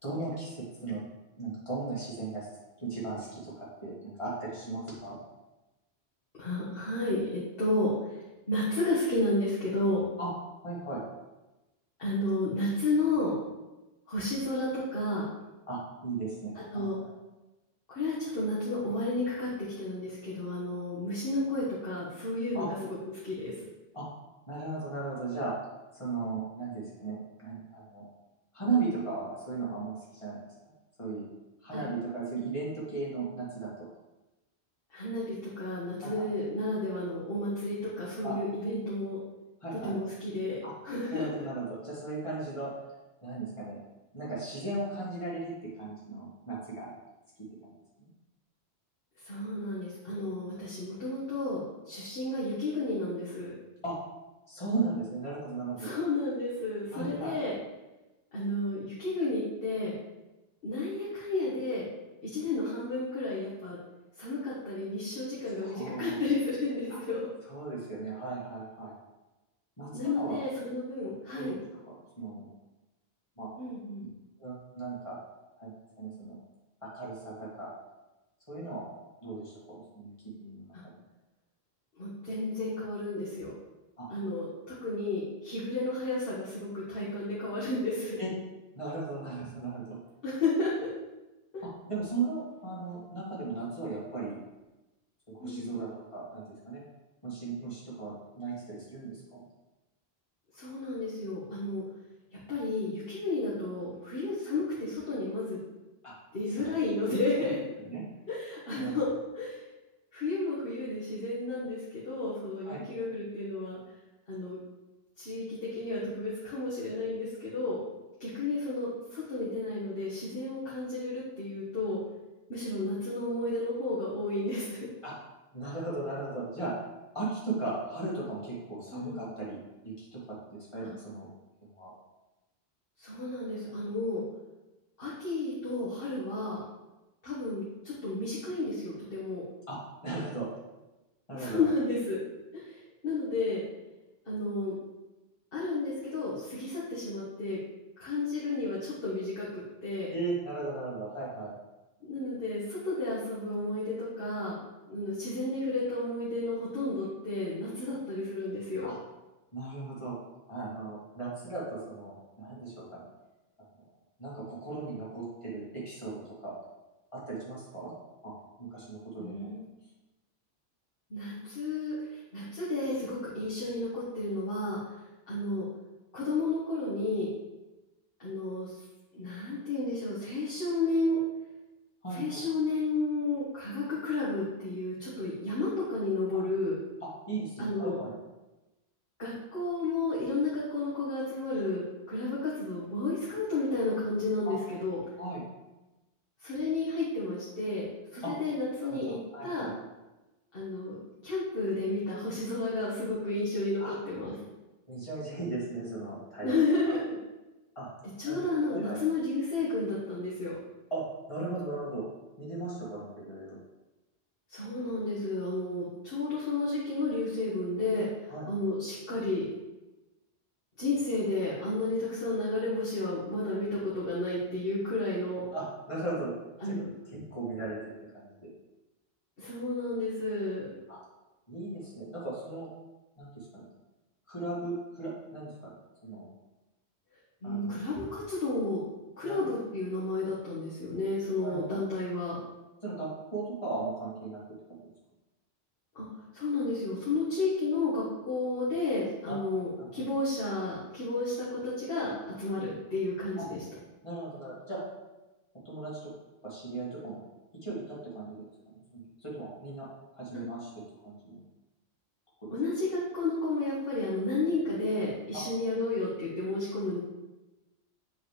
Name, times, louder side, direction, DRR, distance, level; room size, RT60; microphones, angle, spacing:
voice 1, 0.0-1.0 1.4-2.5 2.8-5.2 10.2-10.3 10.6-11.0 15.7-16.9 22.5-22.7 23.9-24.1 24.5-25.5 25.9-28.1 28.5-29.9 30.2-30.4 31.0-31.3 31.6-33.7 36.0-36.3 38.2-38.4 39.6-40.0 40.6-40.7 41.1-42.7 43.2-43.8 44.1-46.9 47.6-47.7 48.0-48.1 53.8-54.0 54.5-55.9 56.9-57.3 65.6-66.2 66.9-67.0 67.5-68.9 69.8-69.9 70.1-70.4 71.3-71.5 71.9-72.5 73.4-73.5 74.4-75.2 75.5-75.7 76.0-76.4 76.9-77.7 78.5-78.9 79.2-80.1 80.4-80.7 84.0-84.1 88.2-88.3 88.8-90.0 91.6-94.4 95.3-96.8 97.2-99.4 106.0-106.1 106.5-106.8 107.4-107.5 107.8-108.0 108.8-109.0 112.6-112.8 125.0-125.1 125.5-126.7 127.1-129.6 129.8-130.2 130.5-131.3 131.6-131.9 139.7-140.5 141.3-141.7 150.1-151.5 158.8-159.0 159.5-160.2 160.5-163.0 163.6-163.7 164.2-166.5 167.1-167.9 168.2-168.3 168.6-169.5 182.0-182.4 186.3-186.4 187.3-188.1 194.4-194.5 195.2-195.4 198.2-198.3 198.8-199.8 203.8-204.0 204.9-206.5 206.8-206.9 207.8-207.9 208.3-208.4 208.7-209.0 210.9-212.0 212.4-213.6 218.3-218.5 225.5-226.3 227.1-227.8 228.1-228.5 230.9-231.0 231.5-232.7 233.2-233.7 234.3-235.7 236.0-236.3 237.4-237.7 239.2-239.4 241.4-241.8 242.8-244.4 244.8-244.9 249.3-249.4 249.8-250.1 253.4-253.5 254.0-254.8 255.6-256.1 256.4-257.2 257.6-258.5 258.9-259.9 260.2-260.7 261.0-261.4 262.4-262.5, right 3 dB, 30° left, -7 dB, 2.0 m, -37 dB
voice 2, 6.3-8.2 8.5-10.0 12.0-13.3 14.1-15.3 16.7-17.0 17.9-19.5 19.8-22.6 23.2-23.5 31.7-31.8 34.9-39.2 39.8-41.4 49.2-53.5 55.8-57.5 58.3-59.9 60.6-61.8 62.2-63.8 64.2-67.3 69.9-71.6 73.6-74.1 82.0-83.5 84.1-84.5 84.8-88.2 90.2-90.9 91.5-91.6 95.4-95.7 100.5-101.8 102.5-105.6 106.3-107.6 108.3-109.1 109.3-109.6 110.1-113.8 114.3-114.6 115.2-117.8 118.2-122.0 122.5-124.8 128.9-129.2 130.8-130.9 133.0-134.2 135.0-136.6 137.2-139.4 141.3-142.2 142.5-143.6 144.2-144.7 145.5-147.6 148.0-150.1 152.0-154.6 154.9-158.9 169.2-169.6 171.1-174.8 175.3-175.7 176.1-177.3 178.2-178.8 179.1-181.2 182.1-186.7 187.6-188.0 189.2-195.0 196.4-197.8 198.1-199.7 200.5-201.0 201.2-204.3 206.4-207.1 208.2-210.6 214.5-219.4 220.8-225.4 226.6-226.9 229.4-230.7 237.4-238.8 239.2-242.4 245.9-246.1 246.3-253.6 260.3-260.4 262.5-267.0, left 2 dB, 60° left, -9 dB, 1.5 m, -32 dB
7.6 x 3.9 x 3.3 m, 1.0 s
omnidirectional pair, 1.1 m